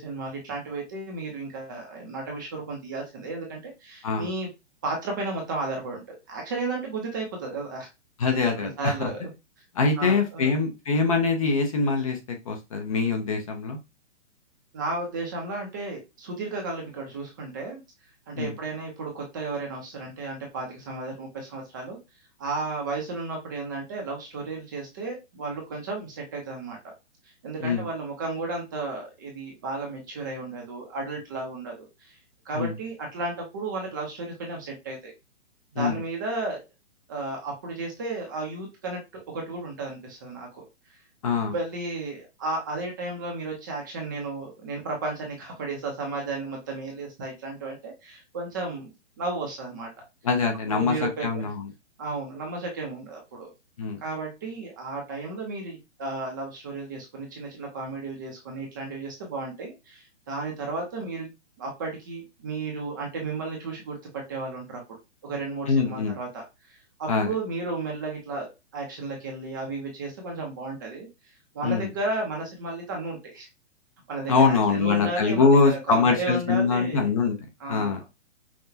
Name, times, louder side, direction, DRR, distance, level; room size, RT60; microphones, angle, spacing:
voice 1, 0.0-4.5 4.8-7.9 8.6-9.3 10.0-10.5 14.7-17.8 18.3-22.0 22.4-26.9 27.2-32.2 32.4-35.1 35.7-36.6 37.1-40.6 41.4-48.9 49.2-49.9 50.7-51.5 52.0-53.5 54.0-61.3 61.6-65.0 65.2-68.5 68.7-71.1 71.5-73.5 74.1-77.1 77.6-78.0, right 3 dB, 15° right, 0 dB, 0.6 m, -33 dB
voice 2, 8.2-9.1 9.7-12.2 12.5-13.8 18.4-18.5 27.6-27.9 32.5-32.7 35.8-36.0 41.2-41.5 50.2-51.7 53.8-54.0 65.7-66.2 67.1-67.3 71.6-71.9 74.3-77.4 77.7-78.0, left 4 dB, 30° left, 3 dB, 0.6 m, -23 dB
5.8 x 2.1 x 2.7 m, 0.24 s
hypercardioid pair, 165°, 36 cm